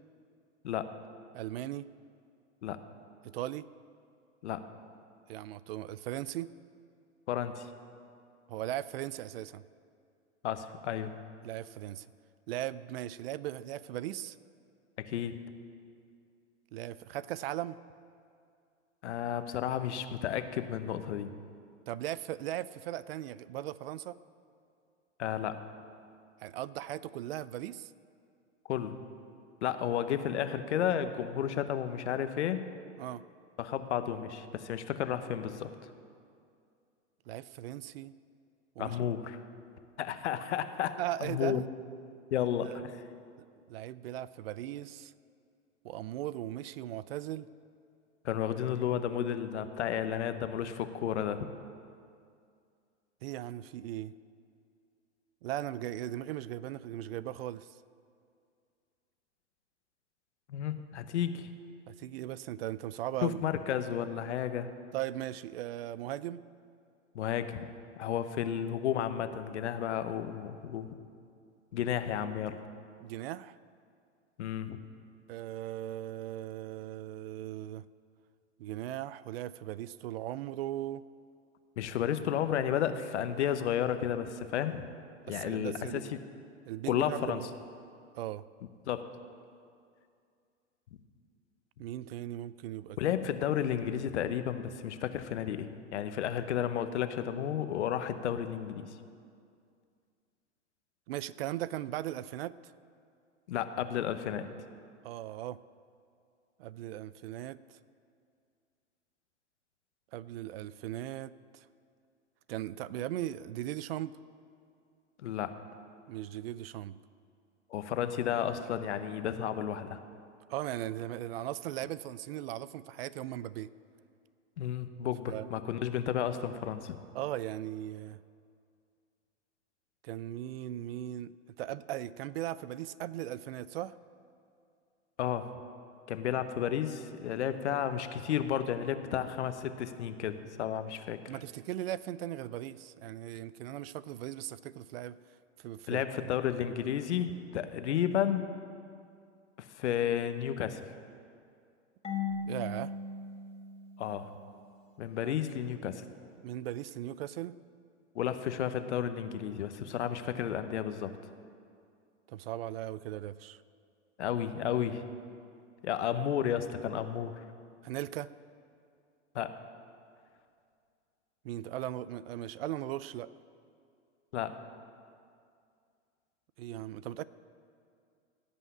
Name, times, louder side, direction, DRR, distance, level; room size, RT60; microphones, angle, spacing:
voice 1, 1.3-1.9 3.2-3.7 5.3-6.5 8.5-9.6 11.4-12.1 12.5-14.4 16.7-17.8 21.9-24.2 26.4-27.9 33.0-33.2 37.3-38.1 38.8-39.0 41.0-41.6 42.6-42.8 43.7-45.1 45.8-47.5 53.2-54.1 55.4-57.7 61.9-63.4 64.9-66.4 73.0-73.6 75.3-77.8 78.6-81.0 85.3-86.1 86.7-87.4 88.1-88.4 91.8-93.0 101.1-102.5 105.0-105.6 106.6-107.8 110.1-111.7 112.5-114.1 116.1-117.0 120.5-123.7 125.3-125.5 127.1-128.2 130.0-133.9 141.3-145.2 145.6-146.0 152.4-152.9 155.2-155.3 156.4-157.6 162.3-163.6 167.8-168.3 171.4-173.3 176.6-177.2, right 13 dB, 55° right, 18 dB, 0.5 m, -38 dB
voice 2, 7.3-7.7 10.4-11.1 15.1-15.3 19.0-21.3 25.2-25.6 28.7-29.0 29.6-32.6 33.6-35.7 38.8-39.4 40.0-40.9 41.2-41.6 42.3-43.0 48.2-51.5 60.5-61.5 63.2-64.7 67.1-67.6 68.0-70.9 71.7-72.6 74.4-74.8 81.8-84.9 85.3-86.0 86.9-87.4 88.9-89.0 93.0-98.9 103.5-104.5 115.2-115.5 117.7-120.0 124.6-126.9 135.2-135.5 136.1-141.4 145.9-148.5 149.6-150.9 154.0-154.3 155.0-156.0 158.1-161.1 164.2-165.0 165.8-167.4 169.3-169.5 174.3-174.5, left 9 dB, 70° left, 10 dB, 1.0 m, -32 dB
Marimba xylophone / Wood, 152.0-154.8, left 4 dB, 15° left, 1.6 m, -38 dB
16.5 x 5.6 x 8.4 m, 2.3 s
hypercardioid pair, 110°, 36 cm